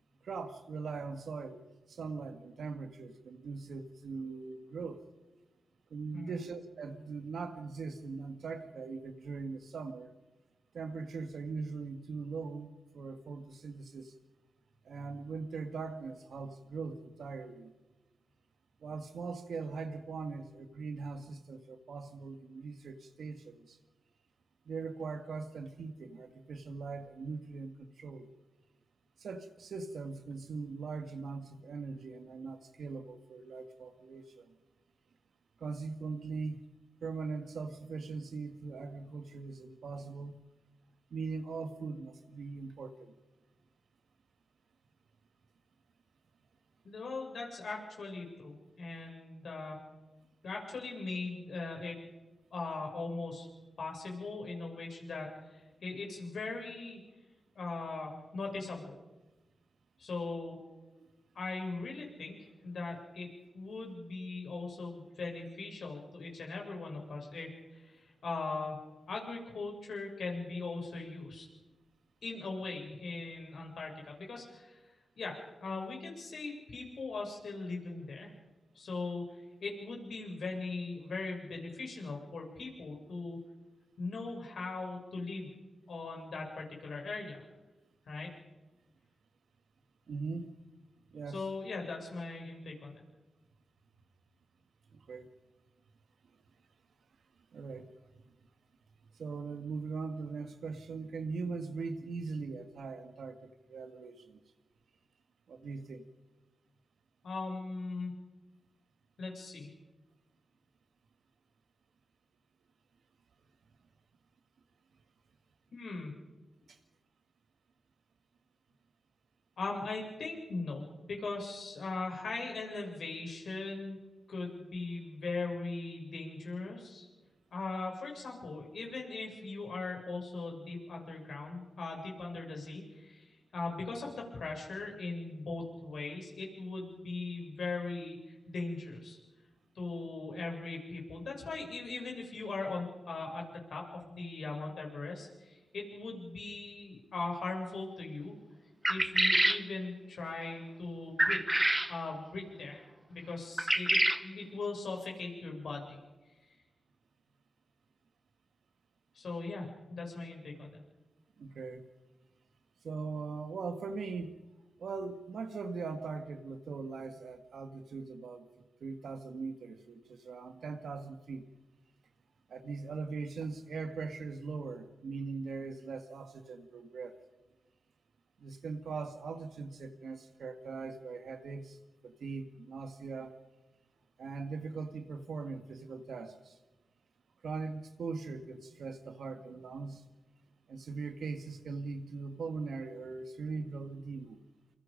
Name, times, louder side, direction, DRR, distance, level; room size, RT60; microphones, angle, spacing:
voice 1, 0.2-1.6 1.9-5.0 5.9-10.1 10.7-12.7 12.9-14.1 14.9-17.7 18.8-23.8 24.7-28.3 29.2-34.5 35.6-36.6 37.0-40.4 41.1-43.1 61.0-61.1 90.1-90.5 91.1-91.4 95.1-95.3 97.5-97.9 99.2-104.4 105.5-106.0 116.7-116.8 161.4-161.8 162.8-164.3 164.8-168.5 168.8-171.4 172.5-177.1 178.4-181.8 182.0-183.3 184.2-186.6 187.4-190.1 190.7-194.4, right 4 dB, 80° right, 7 dB, 1.9 m, -41 dB
voice 2, 46.8-49.8 50.4-52.0 52.5-53.5 53.8-57.0 57.6-59.0 60.0-60.6 61.4-62.4 62.6-63.3 63.5-71.5 72.2-78.3 78.7-79.2 79.6-83.4 84.0-85.5 85.9-87.4 88.1-88.3 91.3-93.0 107.2-108.1 109.2-109.7 115.7-116.2 119.6-124.0 124.3-127.1 127.5-139.2 139.8-148.3 148.9-151.4 151.9-152.8 153.1-156.0 159.1-160.8, left 3 dB, 75° left, 0 dB, 7.1 m, -40 dB
sound 1, 148.8-149.6 151.2-151.9 153.6-154.2, right 1 dB, 15° right, 1.1 m, -27 dB
27.5 x 25.0 x 5.3 m, 1.1 s
cardioid pair, 50°, 0 cm